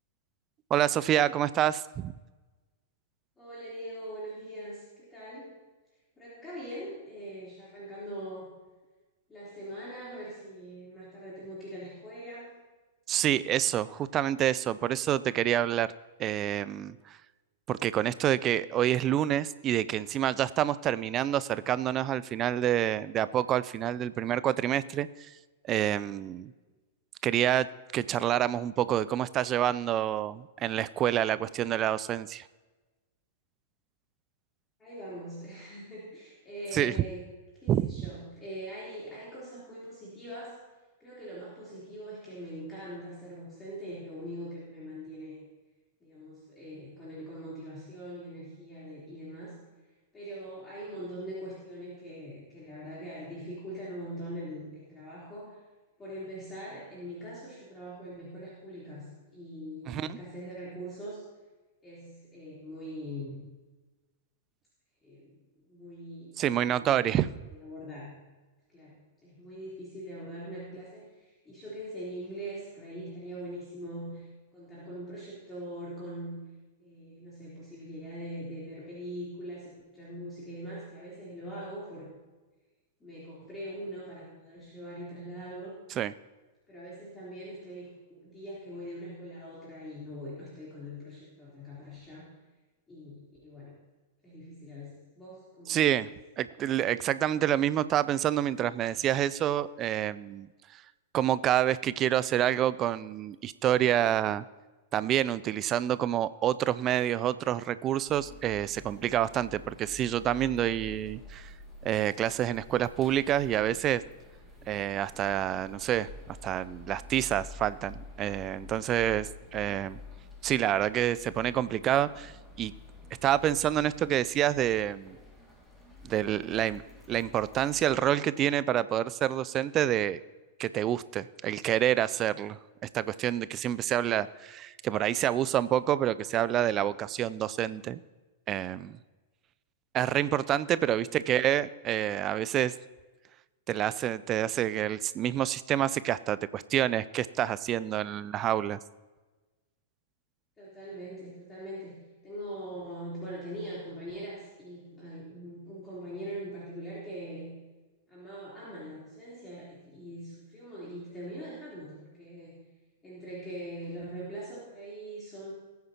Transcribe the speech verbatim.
Hola Sofía, ¿cómo estás? Hola Diego, buenos días. ¿Qué tal? Por acá bien, eh, ya arrancando la semana, a ver si más tarde tengo que ir a la escuela. Sí, eso, justamente eso, por eso te quería hablar, em, porque con esto de que hoy es lunes y de que encima ya estamos terminando, acercándonos al final de, de a poco, al final del primer cuatrimestre, em, quería que charláramos un poco de cómo estás llevando en la escuela la cuestión de la docencia. Ahí vamos. Sí, Eh, qué sé yo. Eh, hay, hay cosas muy positivas. Creo que lo más positivo es que me encanta ser docente y es lo único que me mantiene, digamos, eh, con, el- con motivación y energía de- y demás. Pero hay un montón de cuestiones que, que la verdad que dificultan un montón el, el trabajo. Por empezar, en mi caso yo trabajo en escuelas públicas y la ujú, escasez de recursos es eh, muy eh, muy sí, muy notoria. difícil de, de abordar. Claro, es muy difícil de abordar una clase. Y yo que enseño inglés, por ahí estaría buenísimo contar con un proyector, con, eh, no sé, posibilidad de, de ver películas, escuchar música y demás, que a veces lo hago por, me compré uno para poder llevar y trasladarlo, Sí, pero a veces también estoy días que voy de una escuela a otra y no voy, no estoy con el proyector de acá para allá. Y, y bueno, es difícil a veces. ¿Vos cómo sí, lo llevas? ex- exactamente lo mismo estaba pensando mientras me decías eso. em, Como cada vez que quiero hacer algo con historia, también utilizando como otros medios, otros recursos, eh, se complica bastante, porque sí, yo también doy eh, clases en escuelas públicas y a veces eh, hasta, no sé, hasta las tizas faltan. Eh, entonces, eh, sí, la verdad que se pone complicado. Y estaba pensando en esto que decías de de la, im- la importancia, el rol que tiene para poder ser docente de que te guste, el querer hacerlo. Esta cuestión de que siempre se habla, que por ahí se abusa un poco, pero que se habla de la vocación docente. Eh, es re importante, pero viste que eh, a veces te la hace, te hace que el mismo sistema hace que hasta te cuestiones qué estás haciendo en las aulas. Totalmente, totalmente. Tengo, bueno, tenía compañeras y al- un un compañero en particular que amaba, ama la docencia y, y sufrió un mon- y terminó dejando, porque entre que los reemplazos por ahí son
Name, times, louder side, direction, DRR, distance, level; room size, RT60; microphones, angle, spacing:
voice 1, 0.7-2.1 13.1-15.9 16.2-17.2 17.7-25.4 25.7-26.5 27.2-27.7 27.9-32.4 36.7-36.9 37.7-37.9 59.9-60.2 66.4-67.3 86.0-86.1 95.7-96.1 96.4-100.5 100.7-100.8 101.1-104.4 104.9-111.5 111.8-114.0 114.7-120.0 120.4-122.3 122.6-122.7 123.2-125.2 126.0-126.8 127.1-130.2 130.6-132.6 132.9-138.0 138.5-139.0 139.9-142.7 143.7-148.8, right 11 dB, 30° right, 17 dB, 0.4 m, -28 dB
voice 2, 3.4-5.5 6.2-8.5 9.3-12.5 34.8-37.2 37.5-40.6 41.0-45.4 46.0-49.6 50.1-55.6 56.0-61.2 61.8-63.4 65.0-67.1 67.5-68.1 68.7-69.0 69.2-76.4 76.8-82.1 83.0-85.7 86.7-92.3 92.9-93.7 94.2-96.0 150.6-157.5 158.1-162.6 163.0-165.5, equal, 15° left, -8 dB, 3.6 m, -42 dB
sound 1, 108.1-128.0, left 3 dB, ahead, 2.3 m, -49 dB
19.5 x 9.4 x 2.9 m, 1.2 s
figure-of-eight pair, 100°, 0 cm